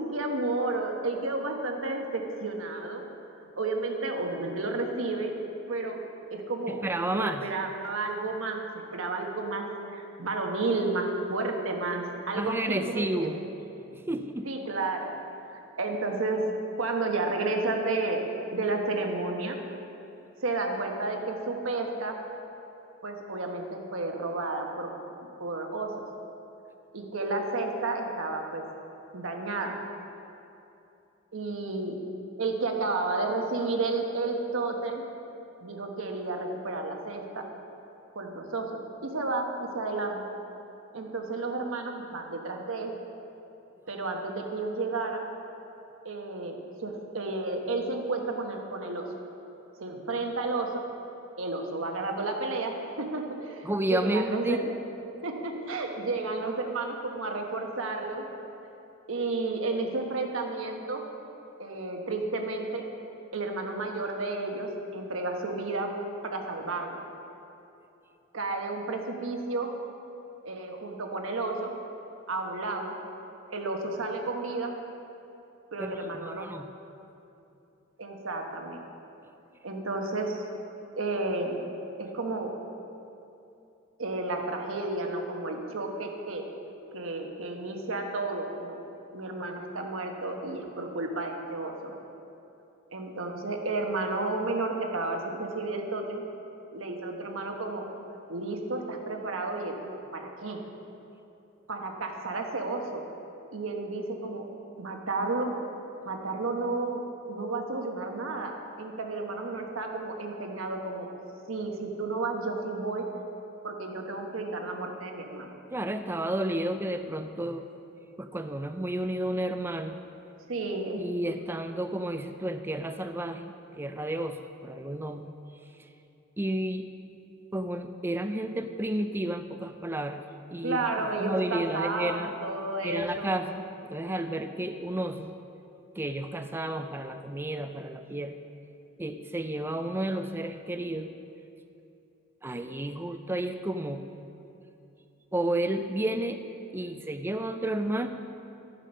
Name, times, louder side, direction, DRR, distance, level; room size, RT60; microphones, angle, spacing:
voice 1, 0.0-3.0 3.6-5.3 5.7-6.0 6.3-13.4 14.4-15.1 15.5-16.4 16.8-18.2 18.5-19.6 20.4-22.2 23.0-24.9 25.4-26.0 26.9-28.6 29.1-29.7 31.3-32.0 32.4-35.0 35.6-37.4 38.1-40.2 40.9-42.9 43.9-45.3 46.0-49.1 49.8-50.8 51.4-54.6 55.2-58.2 59.1-61.0 61.6-62.8 63.3-65.9 66.2-67.0 68.3-69.7 70.4-71.7 72.3-73.0 73.5-74.8 75.7-76.5 78.0-78.9 79.6-80.4 81.0-81.6 82.0-82.5 84.0-86.4 86.9-88.8 89.1-91.9 92.9-96.3 96.7-97.9 98.3-100.6 101.7-103.0 103.5-104.4 104.8-105.5 106.0-107.0 107.3-111.1 111.5-113.1 113.6-115.5 120.5-121.0 130.6-133.4, right 3 dB, 75° right, 2 dB, 1.2 m, -32 dB
voice 2, 6.7-7.4 12.4-13.4 13.9-14.5 53.6-54.6 75.8-76.0 76.2-76.7 115.7-117.7 118.2-120.0 121.0-125.3 126.4-126.8 127.5-130.2 130.5-132.3 132.8-135.3 136.0-138.4 139.0-141.1 142.4-144.0 145.3-146.4 146.7-148.1, right 1 dB, 10° right, 8 dB, 0.4 m, -31 dB
12.0 x 7.4 x 5.4 m, 2.8 s
head